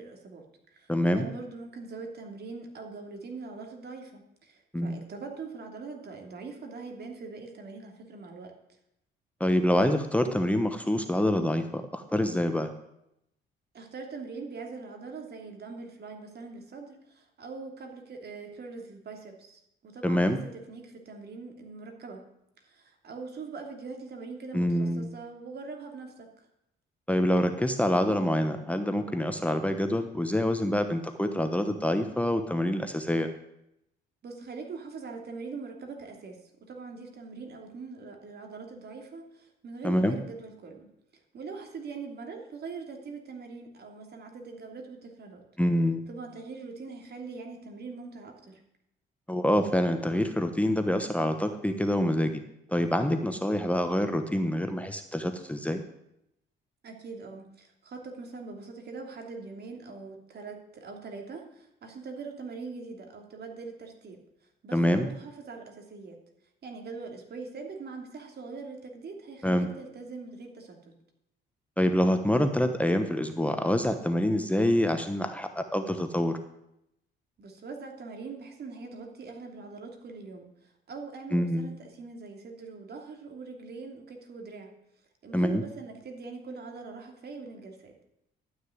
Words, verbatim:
الإصابات. كمان تمام. برضه ممكن تزود تمرين أو جولتين للعضلات الضعيفة، إمم. فالتقدم في العضلات الض- الضعيفة ده هيبان في باقي التمارين على فكرة مع الوقت. طيب لو عايز أختار تمرين مخصوص لعضلة ضعيفة، أختار إزاي بقى؟ اختار تمرين بيعزل العضلة زي الدمبل فلاي مثلا للصدر، أو كابل ك- آه، كيرلز للبايسبس. وطبعا تمام. ركز التكنيك في التمرين المركبة، أو شوف بقى فيديوهات لتمارين كده إمم. متخصصة وجربها بنفسك. طيب لو ركزت على عضلة معينة، هل ده ممكن يأثر على باقي الجدول؟ وإزاي أوازن بقى بين تقوية العضلات الضعيفة والتمارين الأساسية؟ بص خليك محافظ على التمارين المركبة كأساس، وطبعا ضيف تمرين أو اتنين للعضلات الضعيفة من غير ما تغير تمام. الجدول كله. ولو حسيت يعني بملل غير ترتيب التمارين أو مثلا عدد الجولات والتكرارات. إمم. طبعا تغيير الروتين هيخلي يعني التمرين ممتع أكتر. هو آه فعلًا التغيير في الروتين ده بيأثر على طاقتي كده ومزاجي. طيب عندك نصايح بقى أغير الروتين من غير ما أحس بتشتت إزاي؟ أكيد اه. خطط مثلا ببساطة كده وحدد يومين أو تلات أو تلاتة عشان تجرب تمارين جديدة أو تبدل الترتيب. بس تمام. برضو حافظ على الأساسيات، يعني جدول أسبوعي ثابت مع مساحة صغيرة للتجديد هيخليك فهمت. تلتزم من غير تشتت. طيب لو هاتمرن تلات أيام في الأسبوع، أوزع التمارين إزاي عشان أحقق أفضل تطور؟ بص وزع التمارين بحيث ان هي تغطي اغلب العضلات كل يوم، او اعمل مثلا إمم. تقسيمة زي صدر وظهر ورجلين وكتف ودراع. المهم تمام. بس انك تدي يعني كل عضلة راحة كفاية بين الجلسات.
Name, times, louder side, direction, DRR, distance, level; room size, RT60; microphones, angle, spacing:
voice 1, 0.0-8.5 13.7-22.2 22.6-26.5 34.2-45.4 46.1-48.6 56.8-64.2 64.6-66.2 66.6-70.8 77.4-84.7 85.2-87.9, right 4 dB, 55° right, 3 dB, 2.8 m, -42 dB
voice 2, 0.9-1.3 4.7-5.0 9.4-12.7 20.0-20.4 24.5-25.1 27.1-33.3 39.8-40.2 45.6-46.0 49.3-52.4 52.7-55.8 64.7-65.1 69.4-69.7 71.8-76.4 81.3-81.7 85.3-85.6, left 1 dB, 5° left, 7 dB, 1.0 m, -26 dB
12.0 x 6.5 x 9.4 m, 0.82 s
cardioid pair, 90°, 20 cm